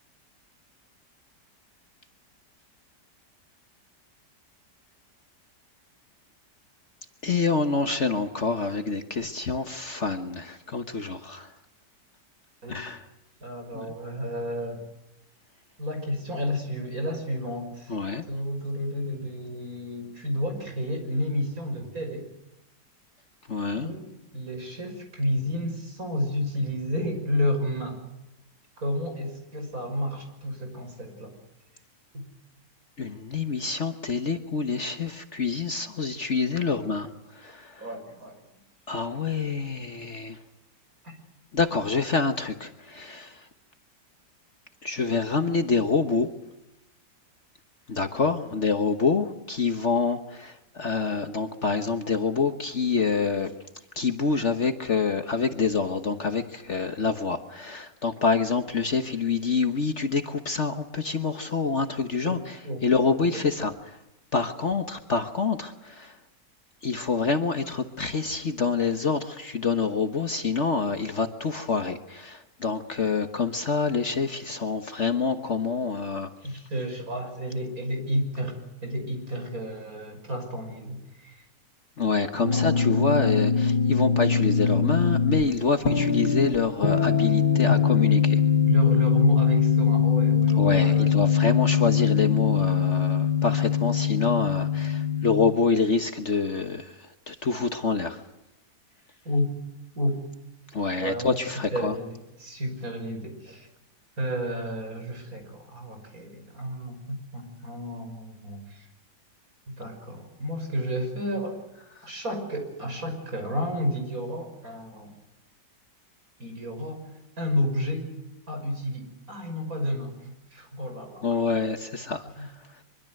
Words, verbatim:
Et on enchaîne encore avec des questions fun, comme toujours. Alors, euh, la question est la, suiv- est la suivante. Ouais. Tu dois créer une émission de télé Ouais. où les chefs cuisinent sans utiliser leurs mains. Comment est-ce que ça marche, tout ce concept-là? Une émission télé où les chefs cuisinent sans utiliser leurs mains. Ouais, ouais. Ah ouais. D'accord, je vais faire un truc. Je vais ramener des robots, d'accord? Des robots qui vont, euh, donc par exemple des robots qui, euh, qui bougent avec, euh, avec des ordres, donc avec euh, la voix. Donc par exemple le chef il lui dit oui tu découpes ça en petits morceaux ou un truc du genre et le robot il fait ça. Par contre, par contre, il faut vraiment être précis dans les ordres que tu donnes au robot, sinon euh, il va tout foirer. Donc euh, comme ça les chefs ils sont vraiment comment euh, Je te jure, elle est, elle est hyper, elle est hyper euh, classe ton idée. ouais, comme ça, tu vois, euh, ils vont pas utiliser leurs mains, mais ils doivent utiliser leur euh, habilité à communiquer. Leur, leur mot avec soin, ouais, ouais, ouais, Ouais, ils ouais. doivent vraiment choisir les mots euh, parfaitement, sinon euh, le robot il risque de, de tout foutre en l'air. Ouf, ouf. Ouais, et toi tu Vraiment, ferais super quoi? idée, super idée. Euh, je ferai quoi? Ah, ok. Hum, hum, hum, hum. D'accord. Moi, ce que je vais faire, chaque, à chaque round, il y aura un, il y aura un objet à utiliser. Ah, ils n'ont pas de main. Oh là là. Ouais, c'est ça.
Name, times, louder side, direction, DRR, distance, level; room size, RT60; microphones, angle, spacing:
voice 1, 7.2-11.5 12.7-13.0 13.7-13.9 17.9-18.2 23.5-23.9 33.0-37.8 38.9-40.4 41.5-43.5 44.8-46.3 47.9-53.6 53.9-62.6 62.8-64.0 64.3-66.2 66.8-76.3 82.0-88.2 90.6-98.2 100.7-101.9 121.2-122.5, left 4 dB, 45° left, 7 dB, 1.5 m, -27 dB
voice 2, 13.4-14.8 15.8-18.0 18.3-22.3 23.8-24.1 24.3-28.0 28.8-31.4 32.1-32.2 36.6-36.9 37.8-38.4 41.0-41.2 62.2-62.4 62.6-63.7 76.4-81.5 82.5-82.8 87.6-88.2 88.6-91.1 99.2-99.5 99.9-100.2 101.0-101.4 101.7-103.7 104.2-108.9 109.7-111.6 112.0-115.1 116.4-117.0 117.4-118.1 118.5-121.6 122.4-122.5, equal, 55° right, 5 dB, 6.4 m, -31 dB
sound 1, 82.4-95.5, left 7 dB, 65° left, 2.6 m, -22 dB
24.5 x 23.5 x 7.7 m, 0.92 s
omnidirectional pair, 1.9 m